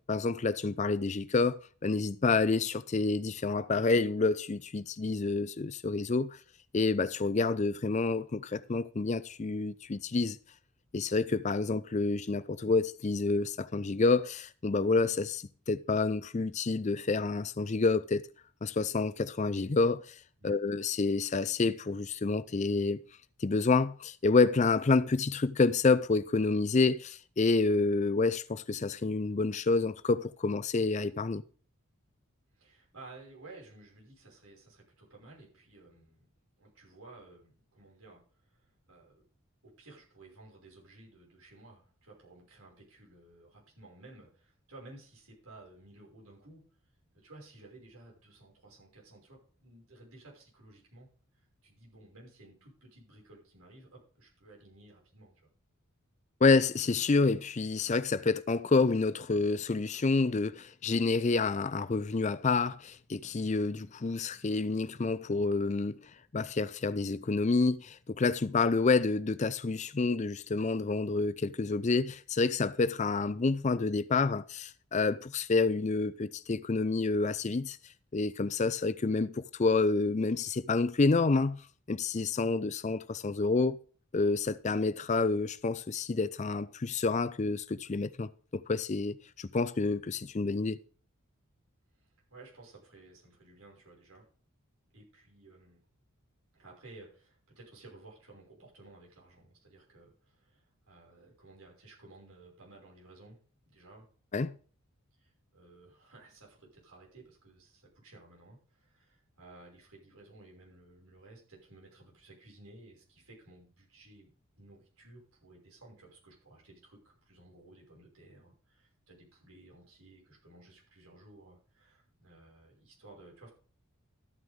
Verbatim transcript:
Par exemple, là, tu me parlais des G K, bah, n'hésite pas à aller sur tes différents appareils où là, tu tu utilises, heu, ce ce réseau et bah, tu regardes, vraiment concrètement combien tu tu utilises et c'est vrai que, par exemple, heu, je dis n'importe quoi, tu utilises, heu, cinquante gigas, bon, bah, voilà, ça c'est peut-être pas non plus utile de faire un cent gigas, peut-être un soixante quatre-vingts gigas, heu, c'est c'est assez pour justement tes tes besoins et ouais, plein plein de petits trucs comme ça pour économiser et heu, ouais, je pense que ça serait une bonne chose, en tout cas pour commencer à épargner. Bah, et ouais, je me je me dis que ça serait ça serait plutôt pas mal et puis, hem, tu vois, heu, comment dire? Heu, au pire, je pourrais vendre des objets de de chez moi, tu vois? Pour me créer un pécule, heu, rapidement. Même, tu vois, même si c'est pas, heu, mille euros d'un coup, heu, tu vois, si j'avais déjà deux cents, trois cents, quatre cents, tu vois? Mmh, dr déjà psychologiquement, tu dis: «Bon, même s'il y a une toute petite bricole qui m'arrive, hop, je peux aligner rapidement», tu vois? Ouais, c'est c'est sûr et puis c'est vrai que ça peut être encore une autre, heu, solution de générer un un revenu à part et qui, heu, du coup serait uniquement pour, hem, bah, faire faire des économies. Donc là, tu me parles, ouais, de de ta solution de justement de vendre, heu, quelques objets. C'est vrai que ça peut être un bon point de départ, heu, pour se faire une, petite économie, heu, assez vite et comme ça, c'est vrai que même pour toi, heu, même si c'est pas non plus énorme, hein, même si c'est cent-deux cents-trois cents euros, heu, ça te permettra, heu, je pense aussi d'être un plus serein que ce que tu l'es maintenant. Donc ouais, c'est je pense que que c'est une bonne idée. Ouais, je pense que ça me ferait ça me ferait du bien, tu vois, déjà et puis, hem, après, heu, peut-être aussi revoir, tu vois, mon comportement avec l'argent. C'est-à-dire que, heu, comment dire? Tu sais, je commande, heu, pas mal en livraison, déjà. Ouais, Heu, ça faudrait peut-être arrêter parce que ça coûte cher maintenant, hein. Heu, les frais de livraison et même le le reste, peut-être me mettre un peu plus à cuisiner et ce qui fait que mon budget nourriture pourrait descendre, tu vois? Parce que je pourrais acheter des trucs plus en gros, des pommes de terre, tu as des poulets entiers que je peux manger sur plusieurs jours, heu, histoire de tu vois?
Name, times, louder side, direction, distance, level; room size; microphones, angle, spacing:
voice 1, 0.1-6.4 6.7-10.4 10.9-18.3 18.6-20.1 20.4-23.0 23.4-31.4 56.4-66.0 66.3-77.8 78.1-81.6 81.9-83.8 84.1-90.8 104.3-104.5, left 3 dB, 30° left, 0.4 m, -28 dB
voice 2, 32.5-36.3 36.6-39.3 39.6-46.6 47.1-51.1 51.3-55.5 92.0-94.3 94.9-95.8 96.5-103.4 103.7-104.1 104.4-104.5 105.2-123.5, right 2 dB, 80° right, 5.8 m, -55 dB
13.5 x 9.4 x 3.6 m
head